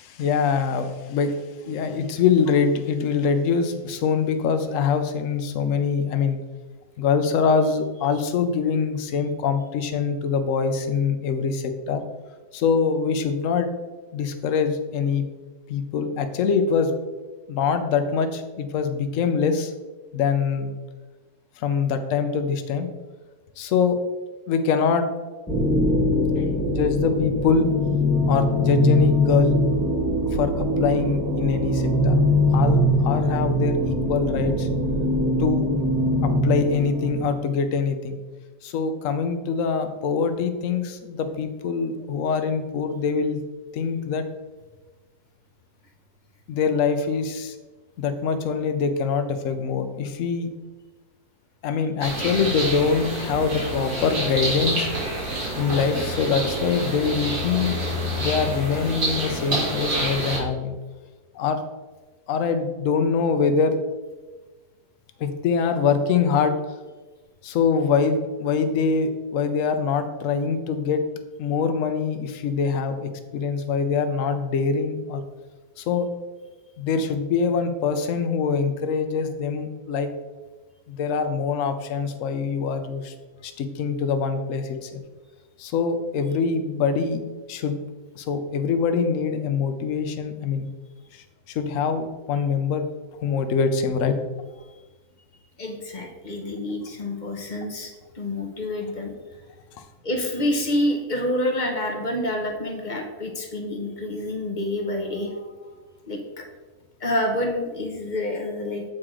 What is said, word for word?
Yeah, but yeah, it will red it will reduce soon because I have seen so many. I mean, girls are als- also giving same competition to the boys in every sector. So we should not discourage any people. Actually, it was not that much. It was became less than from that time to this time. So we cannot judge the people or judge any girl for applying in any sector. All all have their equal rights to apply anything or to get anything. So coming to the poverty things, the people who are in poor, they will think that their life is that much only, they cannot affect more. If we, I mean, actually, they don't have the proper guidance in life, so that's why they will be, they are remaining in the same place where they have been. Or, or I don't know whether if they are working hard, so why why they why they are not trying to get more money. If they have experience, why they are not daring? Or so there should be a one person who encourages them, like there are more options, why you are just sticking to the one place itself. So everybody should, so everybody need a motivation. I mean, sh- should have one member who motivates him, right? Exactly, they need some persons to motivate them. If we see rural and urban development gap, it's been increasing day by day. Like urban is uh, like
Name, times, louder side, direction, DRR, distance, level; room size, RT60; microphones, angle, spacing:
voice 1, 0.0-1.3 1.7-6.4 7.0-12.0 12.5-13.7 14.1-15.3 15.7-16.9 17.5-19.7 20.1-20.7 21.6-22.9 23.6-24.0 24.5-25.1 26.7-27.7 28.3-29.6 30.3-32.2 32.5-34.7 35.4-35.7 36.2-38.2 38.6-43.4 43.7-44.2 46.5-47.6 48.0-50.5 51.6-54.9 55.6-57.7 58.2-60.7 61.3-61.6 62.3-63.7 65.2-66.5 67.4-71.0 71.4-75.2 75.8-76.1 76.8-80.1 80.9-83.1 83.4-85.0 85.6-87.2 87.5-87.8 88.2-90.7 91.1-92.9 93.2-94.2, left 5 dB, 60° left, 8 dB, 0.9 m, -24 dB
sound 1, 25.5-37.4, left 1 dB, 5° left, 0.9 m, -22 dB
sound 2, 52.0-60.4, right 1 dB, 90° right, 2.9 m, -28 dB
voice 2, 95.6-99.1 100.0-105.6 106.1-106.4 107.0-108.8, left 1 dB, 35° left, 2 dB, 0.8 m, -28 dB
7.6 x 4.6 x 3.7 m, 1.3 s
omnidirectional pair, 1.7 m